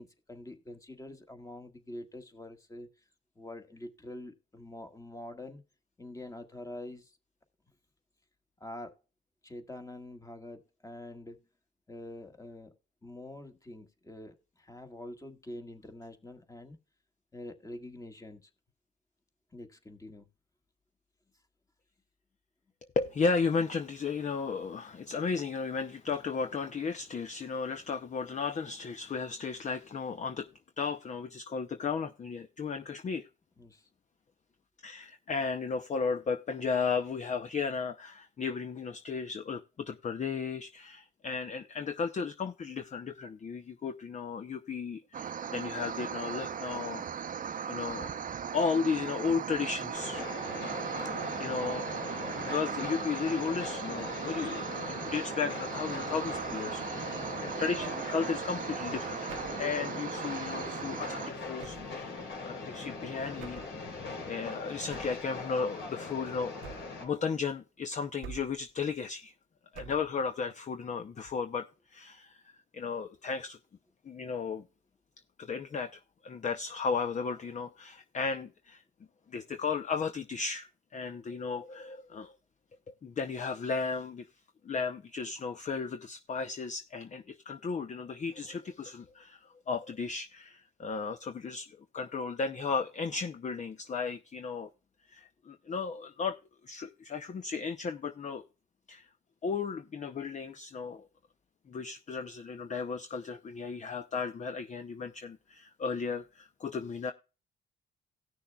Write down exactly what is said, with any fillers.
Condi- considers among the greatest works uh, were literal mo- modern Indian authorities are Chetanand Bhagat and uh, uh, more things uh, have also gained international and uh, recognitions. Let's continue. Yeah, you mentioned, you know, it's amazing. You know, you, meant, you talked about twenty-eight states. You know, let's talk about the northern states. We have states like, you know, on the top, you know, which is called the crown of India, Jammu and Kashmir. Yes. And, you know, followed by Punjab, we have Haryana, neighboring, you know, states, uh, Uttar Pradesh. And, and, and the culture is completely different. Different. You you go to, you know, U P, then you have the, you know, Lucknow, you know, all these, you know, old traditions, you know, because the U P is very oldest, you know, very, it dates back to thousands thousands of years. Tradition and culture is completely different, and you see, you know, food, authentic foods. Uh, you see biryani. Uh, recently, I came to know the food. You know, mutanjan is something which is which is delicacy. I never heard of that food, you know, before, but you know, thanks to, you know, to the internet, and that's how I was able to, you know, and this they call avati dish, and you know. Uh, Then you have lamb with lamb which is, you know, filled with the spices, and, and it's controlled. You know, the heat is fifty percent of the dish, uh, so which is controlled. Then you have ancient buildings like, you know, you know, not sh- I shouldn't say ancient, but you know, old, you know, buildings, you know, which presents, you know, diverse culture of India. You have Taj Mahal again. You mentioned earlier, Qutub Minar.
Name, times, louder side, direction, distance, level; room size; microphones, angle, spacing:
voice 1, 0.0-2.9 3.3-5.6 6.0-7.1 8.6-8.9 9.4-11.4 11.9-12.7 13.0-16.8 17.3-18.5 19.5-20.3 33.6-33.9 51.0-51.3, left 1 dB, 15° left, 1.6 m, -46 dB
voice 2, 23.0-30.5 30.8-33.3 34.8-47.3 47.7-48.1 48.5-50.2 51.4-51.9 52.4-69.3 69.7-73.6 74.0-74.6 75.4-78.8 79.3-82.3 83.0-84.3 84.6-94.7 95.1-96.4 96.6-98.4 98.9-99.1 99.4-101.0 101.7-107.1, left 5 dB, 35° left, 0.7 m, -35 dB
sound 1, 45.1-61.3, right 7 dB, 45° right, 0.7 m, -38 dB
Train, 49.9-67.1, left 3 dB, 70° left, 3.5 m, -40 dB
sound 2, 59.3-59.7 61.6-62.0 63.4-63.8 64.9-65.3 66.6-67.1 68.2-68.7 69.7-70.2, right 8 dB, 80° right, 0.9 m, -47 dB
18.0 x 6.4 x 2.3 m
cardioid pair, 90°, 20 cm